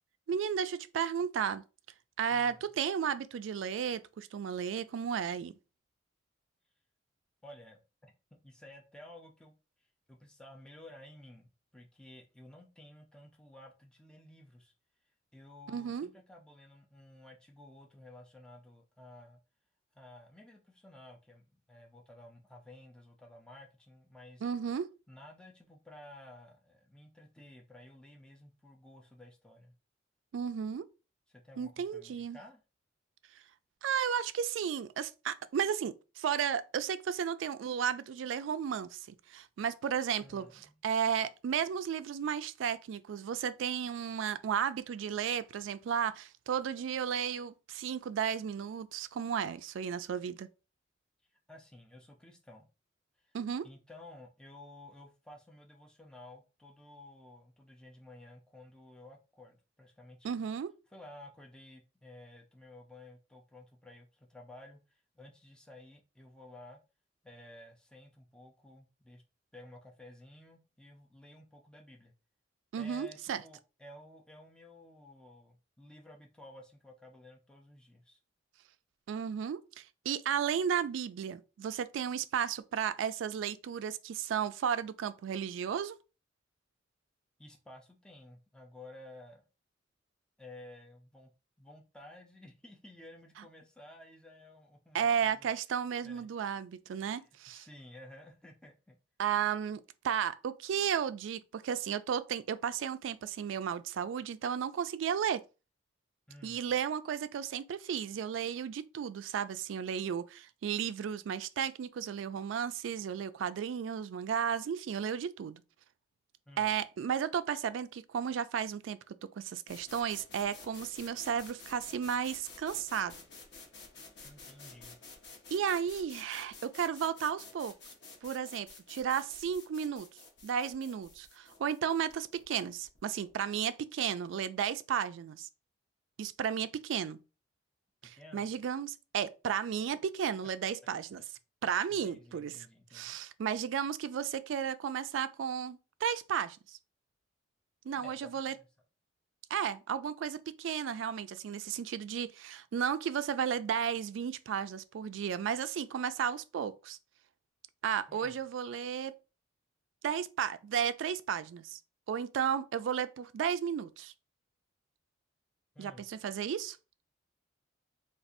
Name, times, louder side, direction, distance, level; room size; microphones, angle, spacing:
voice 1, 0.3-1.6 2.2-5.5 15.7-16.1 24.4-24.9 30.3-30.9 31.6-32.4 33.8-50.5 53.3-53.7 60.2-60.7 72.7-73.4 79.1-86.0 94.9-97.7 99.2-105.4 106.4-115.6 116.6-123.2 125.5-127.7 128.2-130.1 130.4-135.5 136.2-137.2 138.0-141.2 141.6-142.7 142.9-146.8 147.9-148.5 149.5-157.0 157.8-159.1 160.0-161.8 162.1-164.1 165.8-166.8, right 8 dB, 85° right, 0.3 m, -34 dB
voice 2, 2.3-2.6 7.4-9.5 10.1-14.7 15.3-19.4 19.9-24.5 25.1-29.7 31.3-32.6 40.2-40.8 51.5-52.7 53.2-53.4 53.6-60.3 60.9-66.8 67.2-69.2 69.5-72.1 72.8-78.2 87.4-89.4 90.4-91.3 91.6-95.5 96.0-96.5 97.1-99.0 106.3-106.7 116.5-116.7 124.2-125.0 138.0-138.5 141.9-143.2 147.9-148.7 158.1-158.4 165.7-166.1, left 1 dB, 5° left, 0.5 m, -54 dB
sound 1, 119.7-133.4, left 4 dB, 65° left, 1.0 m, -52 dB
4.1 x 2.4 x 2.5 m
head